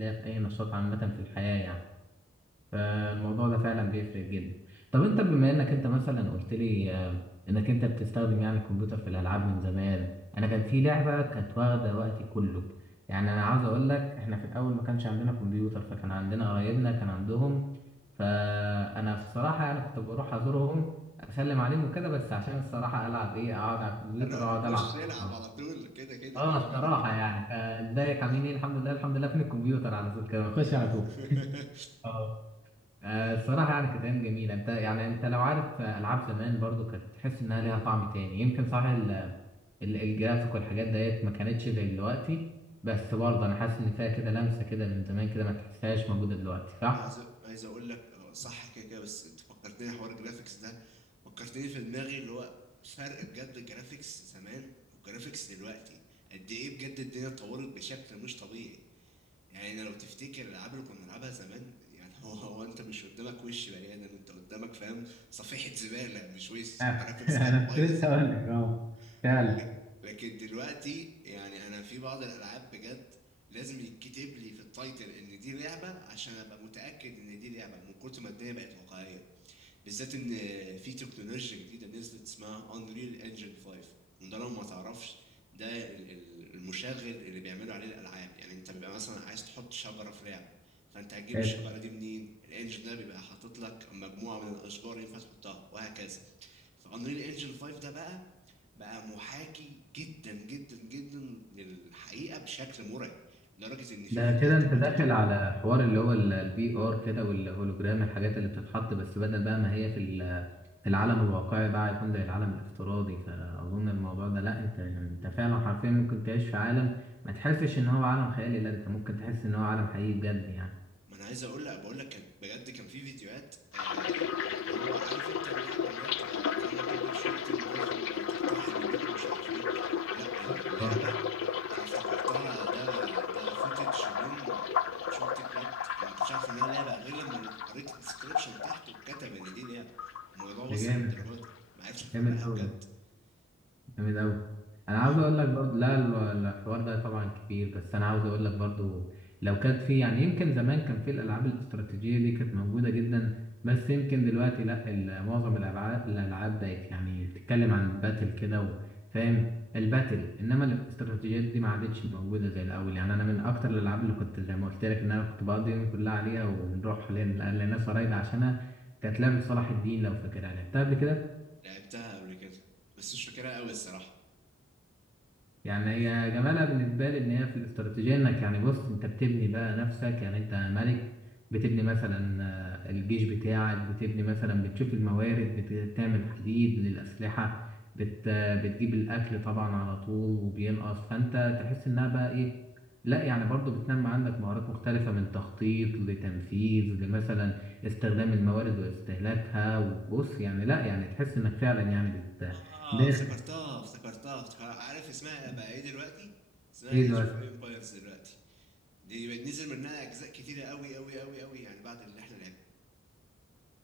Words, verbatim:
في اي نشاط عامه في الحياه يعني. فالموضوع ده فعلا بيفرق جدا. طب انت بما انك انت مثلا قلت لي آه، انك انت بتستخدم يعني الكمبيوتر في الالعاب من زمان، انا كان في لعبه كانت واخده وقتي كله. يعني انا عاوز اقول لك احنا في الاول ما كانش عندنا كمبيوتر، فكان عندنا قرايبنا كان عندهم. فانا الصراحه يعني كنت بروح ازورهم اسلم عليهم وكده، بس عشان الصراحه العب ايه، اقعد على الكمبيوتر اقعد العب. خش نلعب على طول كده كده. اه الصراحه يعني فاتضايق عاملين ايه، الحمد لله الحمد لله فين الكمبيوتر على طول كده بخش على طول. اه آه، الصراحة يعني كانت أيام جميلة. أنت يعني أنت لو عارف آه، ألعاب زمان برضو كانت تحس إنها ليها طعم تاني. يمكن صح ال- ال- الجرافيك والحاجات ديت ما كانتش زي دلوقتي، بس برضه أنا حاسس إن فيها كده لمسة كده من زمان كده ما تحسهاش موجودة دلوقتي، صح؟ عايز عايز اقول لك آه، صح كده كده، بس انت فكرتني حوار الجرافيكس ده، فكرتني في دماغي اللي هو فرق بجد الجرافيكس زمان والجرافيكس دلوقتي، قد ايه بجد الدنيا اتطورت بشكل مش طبيعي. يعني لو تفتكر الالعاب اللي كنا بنلعبها زمان، يعني هو هو انت مش قدامك وش بني ادم، انت قدامك فاهم صفيحة زبالة، مش وش آه، جرافيكس كانت أنا كنت لسه بايظة. هقول لك أه فعلا. لك- لكن دلوقتي يعني انا في بعض الالعاب بجد لازم يتكتب لي في التايتل ان دي لعبه عشان ابقى متاكد ان دي لعبه، من كتر ما الدنيا بقت واقعيه. بالذات ان في تكنولوجيا جديده نزلت اسمها Unreal Engine خمسة، وده لو ما تعرفش ده ال- ال- المشغل اللي بيعملوا عليه الالعاب. يعني انت بيبقى مثلا عايز تحط شجره في لعبه، فانت هتجيب حلو. الشجره دي منين؟ الانجن ده بيبقى حاطط لك مجموعه من الاشجار ينفع تحطها وهكذا. فانريل انجن خمسة ده بقى بقى محاكي جدا جدا جدا للحقيقه بشكل مرعب، لدرجه ان في ده كده فيديوهات أنت داخل بتطلع. على حوار اللي هو الفي ار كده والهولوجرام، الحاجات اللي بتتحط، بس بدل بقى ما هي في ال- في العالم الواقعي بقى يكون زي العالم الافتراضي. فأظن الموضوع ده لا، أنت أنت فعلا حرفيا ممكن تعيش في عالم ما تحسش إن هو عالم خيالي، لا أنت ممكن تحس إن هو عالم حقيقي بجد يعني. ما انا عايز اقول لك بقول لك كان بجد كان في فيديوهات آه اللي هو عارف انت اللعبه اللي هي بتبقى كانك كده شفت المنظر وانت بتقترح النجوم ومش عارف ايه. لا اللعبه اه انا افتكرتها ده ده فوتج من شورت كات، انا ما كنتش عارف انها لعبه غير لما قريت الديسكربشن تحت وكتب ان دي لعبه. الموضوع ده وصل جامد، للدرجه دي ما عرفتش جامد افهمها أوي، بجد. جامد أوي. أنا عاوز أقول لك برضه لا ال- الحوار ده طبعا كبير، بس أنا عاوز أقول لك برضه لو كانت في يعني يمكن زمان كان في الألعاب الاستراتيجية دي كانت موجودة جدا، بس يمكن دلوقتي لا، ال- معظم الألعاب الألعاب بقت يعني بتتكلم عن الباتل كده و- فاهم الباتل، إنما الاستراتيجيات دي ما عادتش موجودة زي الأول. يعني أنا من أكتر الألعاب اللي كنت زي ما قلت لك إن أنا كنت بقضي يومي كلها عليها ونروح لن- لناس قرايبي عشانها، كانت لعبة صلاح الدين لو فاكرها، لعبتها قبل كده. لعبتها قبل كده بس مش فاكرها قوي الصراحه. يعني هي جمالها بالنسبة لي إن هي في الاستراتيجية، إنك يعني بص أنت بتبني بقى نفسك، يعني أنت ملك بتبني مثلا آه، الجيش بتاعك، بتبني مثلا بتشوف الموارد، بتعمل حديد للأسلحة، بت بتجيب الأكل طبعا على طول وبينقص، فأنت تحس إنها بقى إيه، لا يعني برضو بتنمي عندك مهارات مختلفة من تخطيط لتنفيذ لمثلا استخدام الموارد واستهلاكها. وبص يعني لا يعني تحس إنك فعلا يعني بت اه داخل. افتكرتها افتكرتها افتكرتها عارف اسمها بقى ايه دلوقتي؟ اسمها إيه ايج اوف دلوقتي؟ امبايرز دلوقتي. دي نزل منها اجزاء كتيره قوي قوي قوي قوي يعني بعد اللي احنا لعبناه.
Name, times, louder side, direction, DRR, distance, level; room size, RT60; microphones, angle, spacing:
voice 1, 0.0-1.8 2.7-7.2 7.5-10.1 10.3-12.6 13.1-17.6 18.2-20.9 21.3-24.8 25.2-25.3 26.3-31.0 31.3-31.4 32.0-32.3 33.0-39.3 39.8-42.4 42.8-47.0 66.8-67.0 67.2-68.8 69.2-69.6 91.3-91.5 104.1-110.5 110.8-116.9 117.2-120.7 130.8-131.0 140.7-141.1 142.1-142.7 144.0-144.4 144.9-149.0 149.4-153.3 153.6-158.7 159.1-159.4 159.7-168.7 169.0-171.2 175.6-181.0 181.5-187.5 187.9-192.5 193.0-202.5 202.9-203.3 206.9-207.3, equal, 10° right, -1 dB, 1.0 m, -30 dB
voice 2, 24.2-27.2 31.0-32.0 46.9-49.3 49.6-51.1 51.4-52.5 52.8-59.2 59.5-68.1 69.0-69.6 70.0-73.2 73.5-83.9 84.2-98.2 98.5-105.1 121.1-123.4 123.7-131.2 131.7-134.6 134.9-141.4 141.8-142.7 145.0-145.2 171.6-172.6 173.0-174.1 202.5-206.3 206.7-208.7 209.0-212.5, right 2 dB, 30° right, 2 dB, 1.4 m, -44 dB
sound 1, 123.7-139.7 140.0-140.9 141.2-141.5, left 8 dB, 70° left, 0.4 m, -33 dB
12.0 x 10.0 x 5.8 m, 1.0 s
head